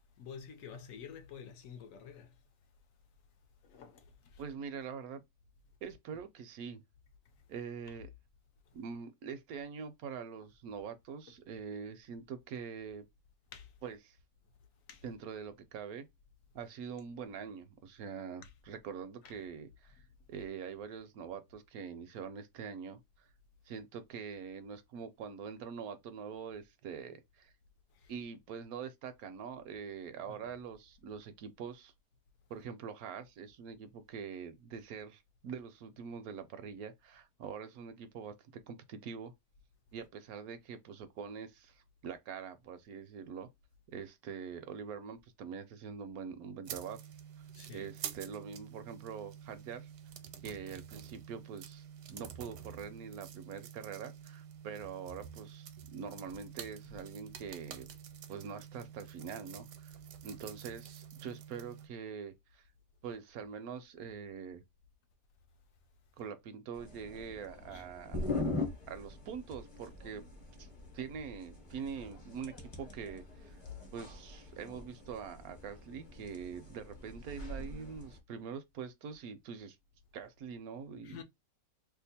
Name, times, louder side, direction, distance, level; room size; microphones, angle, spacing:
voice 1, 0.2-2.3 3.6-4.4 7.9-8.0 13.5-13.7 14.9-15.1 18.4-18.5 19.2-19.4 20.0-20.1 27.9-28.2 30.2-30.5 47.5-47.9 56.3-56.4 56.9-57.1 67.6-67.9 73.6-73.7 81.0-81.2, left 7 dB, 65° left, 0.8 m, -50 dB
voice 2, 4.4-5.2 5.8-6.8 7.5-8.1 8.7-13.0 13.8-14.2 15.0-16.1 16.5-20.0 20.3-23.3 23.7-27.5 28.1-31.9 32.5-39.3 39.9-43.5 43.9-47.0 47.7-49.9 50.4-51.8 52.1-57.9 58.3-59.9 60.2-62.7 63.0-64.6 66.2-68.2 68.9-70.2 70.6-70.7 70.9-73.6 73.9-79.8 80.1-81.2, right 6 dB, 70° right, 0.9 m, -44 dB
sound 1, 46.6-61.9, right 9 dB, 85° right, 1.2 m, -48 dB
sound 2, 66.8-78.2, left 2 dB, 25° left, 0.8 m, -42 dB
2.9 x 2.4 x 4.0 m
omnidirectional pair, 1.8 m